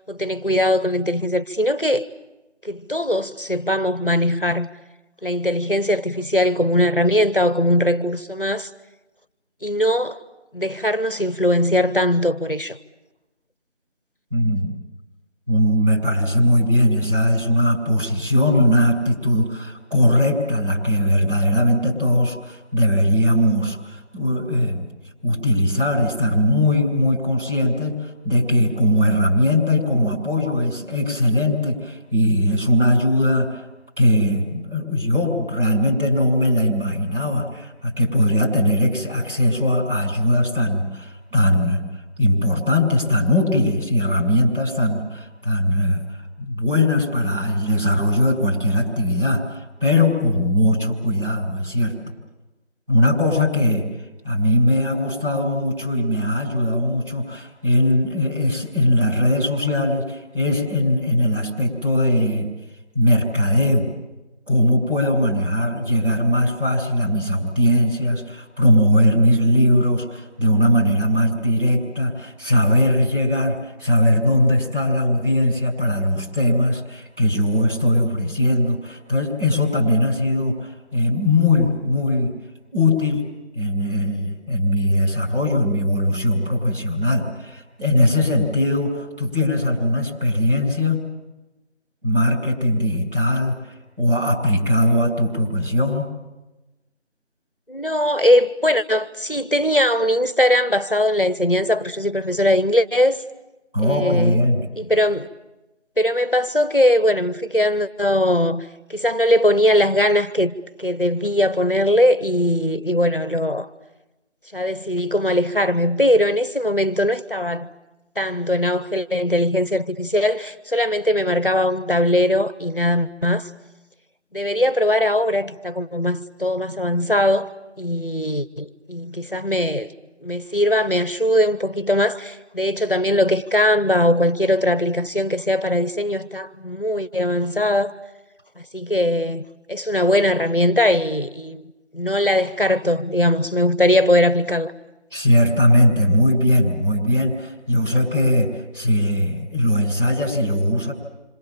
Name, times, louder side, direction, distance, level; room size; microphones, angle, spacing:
voice 1, 0.1-2.1 2.6-4.7 5.2-8.7 9.6-10.2 10.5-12.8 97.7-103.2 103.8-104.5 104.8-105.3 106.0-113.7 114.5-117.7 118.2-123.5 124.3-127.5 127.8-129.9 130.2-137.9 138.6-141.6 141.9-144.7, left 1 dB, 50° left, 1.0 m, -20 dB
voice 2, 14.3-14.8 15.5-24.9 25.2-33.6 34.0-41.9 42.2-46.0 46.4-52.0 52.9-53.9 54.2-62.5 62.9-63.9 64.5-82.3 82.7-83.2 83.5-91.0 92.0-96.1 103.7-104.6 145.1-150.9, left 1 dB, 50° right, 7.8 m, -19 dB
27.0 x 27.0 x 7.4 m
figure-of-eight pair, 180°, 35 cm